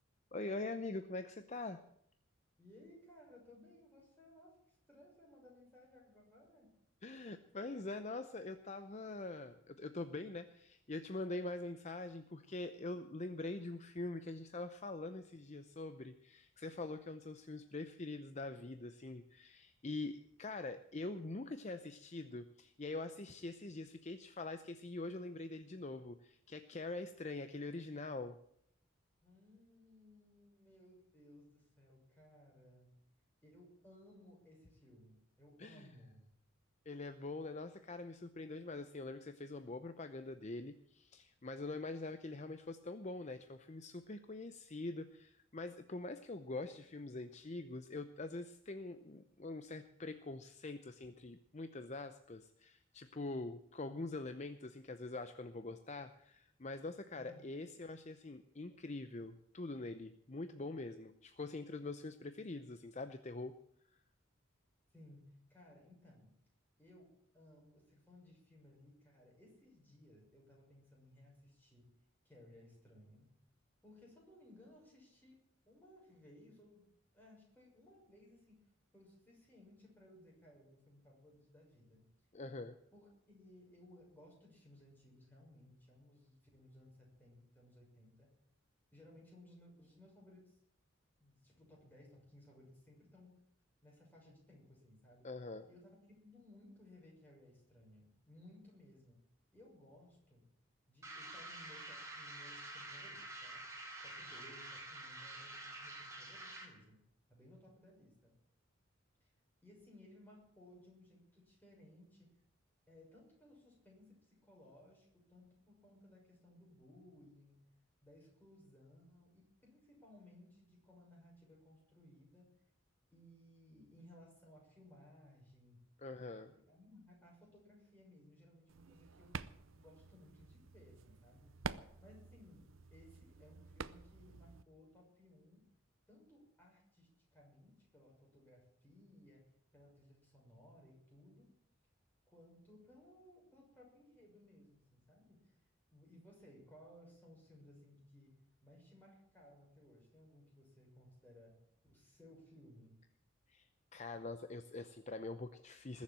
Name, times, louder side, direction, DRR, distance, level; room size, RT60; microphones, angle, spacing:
voice 1, 0.3-1.8 7.0-28.4 35.6-35.9 36.9-63.6 82.3-82.8 95.2-95.7 126.0-126.5 153.5-156.0, left 2 dB, 35° left, 9 dB, 0.7 m, -44 dB
voice 2, 2.6-6.8 29.2-32.9 33.4-36.3 57.1-57.7 64.9-66.3 66.8-71.9 72.2-73.3 73.8-76.9 77.1-78.6 78.9-82.1 82.9-88.3 88.9-90.5 91.2-93.3 93.8-95.3 95.7-99.2 99.5-100.5 100.9-103.6 104.0-107.0 107.3-108.3 109.2-109.3 109.6-112.3 112.9-117.6 118.0-122.5 123.1-125.8 126.4-129.4 129.7-131.6 132.0-135.6 136.1-141.5 142.3-145.5 145.9-151.6 151.8-153.0, left 1 dB, 10° left, -2 dB, 6.5 m, -61 dB
sound 1, 101.0-106.8, right 2 dB, 15° right, 4.3 m, -48 dB
sound 2, 128.7-134.6, right 5 dB, 85° right, 0.7 m, -49 dB
20.5 x 7.4 x 8.9 m, 0.70 s
head